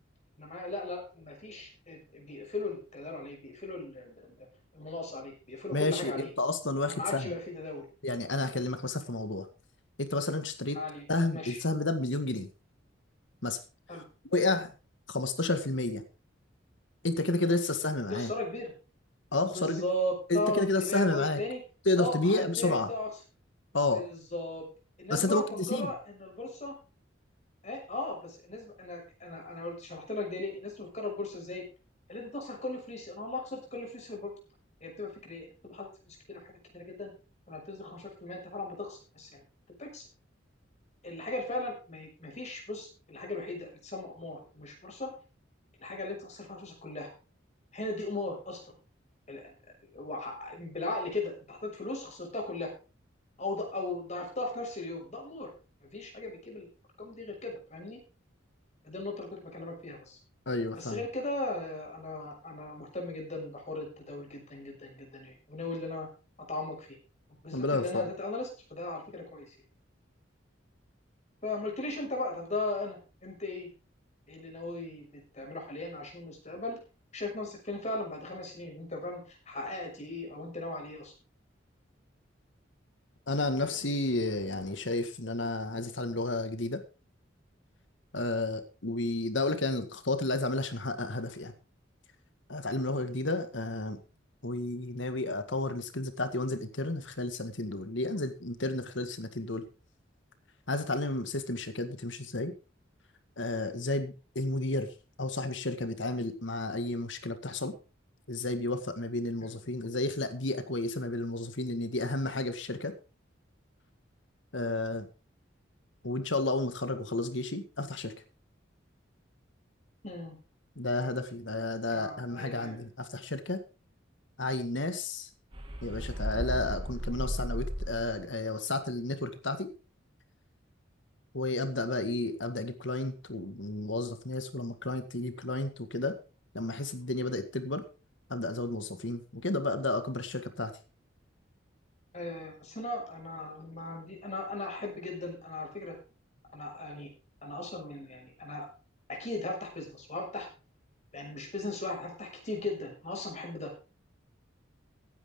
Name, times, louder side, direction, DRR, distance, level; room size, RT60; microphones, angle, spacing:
voice 1, 0.4-4.4 4.7-6.3 6.9-7.8 10.7-11.6 13.9-14.0 17.4-17.6 18.1-18.7 19.5-21.6 22.0-23.1 23.9-24.7 25.0-26.7 27.6-31.6 32.1-34.3 34.8-36.4 36.7-37.1 37.5-39.4 39.8-40.0 41.0-45.1 45.8-47.1 47.7-48.6 49.3-49.5 49.9-52.7 53.4-55.5 55.8-56.7 57.0-58.0 58.8-60.2 60.8-66.1 66.5-66.9 67.4-69.5 71.4-73.7 74.3-76.8 77.1-81.1 109.4-109.5 120.0-120.4 121.9-122.8 142.1-146.0 146.5-147.1 147.4-148.7 149.1-150.5 151.1-153.7, left 2 dB, 35° left, 1 dB, 6.2 m, -37 dB
voice 2, 5.7-7.3 8.0-9.5 10.0-10.8 11.1-12.5 13.4-13.6 14.3-14.7 15.1-16.0 17.0-18.3 19.3-19.8 20.3-21.4 21.9-22.9 23.7-24.0 25.1-25.9 60.5-61.0 67.5-68.1 83.3-86.8 88.1-91.5 92.5-94.0 94.4-99.6 100.7-102.5 103.4-104.9 105.2-107.7 108.3-112.9 114.5-115.1 116.0-118.1 120.8-123.6 124.4-125.3 125.8-129.7 131.3-136.1 136.5-137.8 138.3-140.7, left 2 dB, 75° left, 9 dB, 1.9 m, -31 dB
sound 1, 125.5-128.3, equal, 30° right, 2.2 m, -35 dB
15.5 x 10.0 x 3.8 m, 0.33 s
head